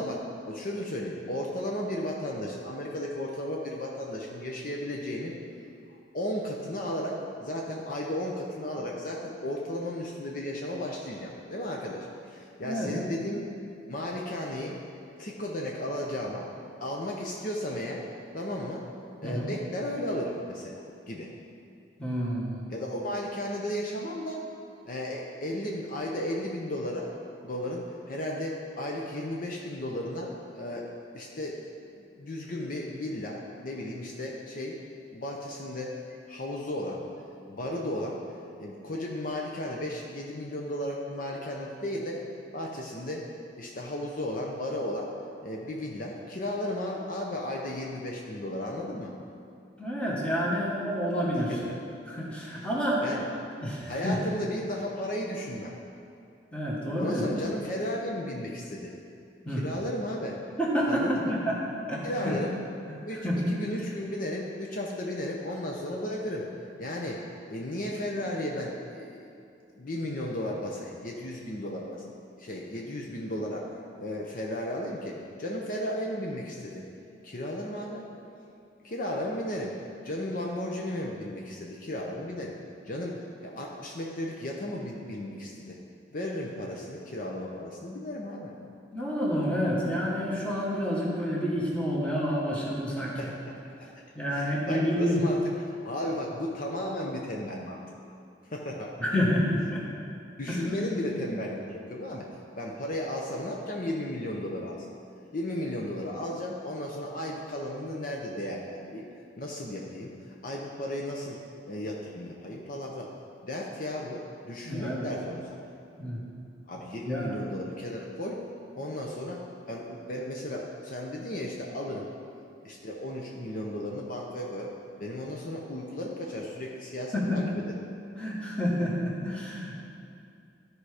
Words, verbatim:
bak şunu söyleyeyim. Ortalama bir vatandaşın, Amerika'daki ortalama bir vatandaşın yaşayabileceğinin on katını alarak, zaten ayda on katını alarak zaten ortalamanın üstünde bir yaşama başlayacağım. Değil mi arkadaşlar? Yani evet. Senin dediğin malikaneyi tık ödenek alacağıma almak istiyorsam eğer, tamam mı? Yani bekler öyle alırım mesela gibi. Hmm. Ya da o malikanede yaşamam da e, elli bin, ayda elli bin dolara, doların herhalde aylık yirmi beş bin dolarına e, işte düzgün bir villa, ne bileyim işte şey, bahçesinde havuzu olan, barı da olan, e, koca bir malikane, beş yedi milyon dolarlık bir malikane değil de bahçesinde işte havuzu olan, barı olan e, bir villa kiralarım abi ayda yirmi beş bin dolar, anladın mı? Evet, yani olabilir. Ama yani, hayatımda bir daha parayı düşünmem. Evet, doğru. Ondan sonra canım Ferrari'ye mi binmek istedi? Kiralarım abi. Kiralarım. iki gün, üç gün binerim, üç hafta binerim, ondan sonra bırakırım. Yani e, niye Ferrari'ye ben bir milyon dolar basayım, yedi yüz bin dolar basayım, şey yedi yüz bin dolara e, Ferrari alayım ki? Canım Ferrari'ye mi binmek istedi? Kiralarım abi. Kiralarım binerim. Canım Lamborghini'ye mi binmek istedi? Kiralarım binerim. Canım altmış metrelik yata mı binmek istedi? Veririm parasını, kiralama parasını, binerim abi. Ne olur, evet. Yani şu an birazcık böyle bir ikna olmaya başladım sanki. Yani bak, nasıl mantık? Abi bak, bu tamamen bir tembel mantık. Düşünmenin bile tembelliği yapıyor abi. Ben parayı alsam ne yapacağım? yirmi milyon dolar alsam. yirmi milyon dolara alacağım. Ondan sonra ay kalanını nerede değerlendireyim? Nasıl yapayım? Ay bu parayı nasıl e, yatırım yapayım falan falan. Dert ya bu. Düşünmem dert olsun. Abi yirmi milyon doları bir kenara koy. Ondan sonra ben, ben mesela sen dedin ya işte alırım. İşte on üç milyon dolarını bankaya koyarım. Benim ondan sonra uykularım kaçar. Sürekli siyaset takip ederim.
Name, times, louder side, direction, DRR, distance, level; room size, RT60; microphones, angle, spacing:
voice 1, 0.0-5.3 6.1-13.5 13.9-14.8 15.2-16.5 16.8-18.0 18.3-18.9 19.2-20.8 21.1-21.3 22.7-24.4 24.9-27.1 27.4-30.9 31.1-31.6 31.9-34.8 35.1-37.0 37.5-38.2 38.6-42.2 42.5-43.3 43.6-45.1 45.4-49.1 51.6-51.7 52.5-52.6 53.0-53.2 53.9-55.7 57.0-58.9 59.5-60.4 60.9-61.3 62.0-62.5 63.1-66.4 66.8-67.2 67.5-69.3 69.7-72.0 72.4-73.7 74.0-76.8 77.2-78.0 78.8-79.7 80.0-82.6 82.9-85.8 86.1-88.5 93.2-93.3 94.3-95.4 95.8-97.8 98.5-99.0 100.4-102.3 102.6-104.8 105.3-109.1 109.4-110.1 110.4-111.4 111.6-113.1 113.4-115.6 116.7-118.4 118.8-122.1 122.6-124.7 125.0-127.6, left 1 dB, 50° left, -1 dB, 0.8 m, -34 dB
voice 2, 22.0-22.6 49.8-51.6 52.1-53.0 53.6-54.2 56.5-57.3 59.4-59.6 60.6-61.6 61.9-62.4 63.1-63.5 88.9-93.3 94.1-95.2 99.0-99.8 100.5-100.9 114.7-115.1 116.0-116.2 117.1-117.3 127.1-127.4 128.2-129.8, equal, 5° left, -5 dB, 1.5 m, -29 dB
13.0 x 4.8 x 4.9 m, 2.6 s
head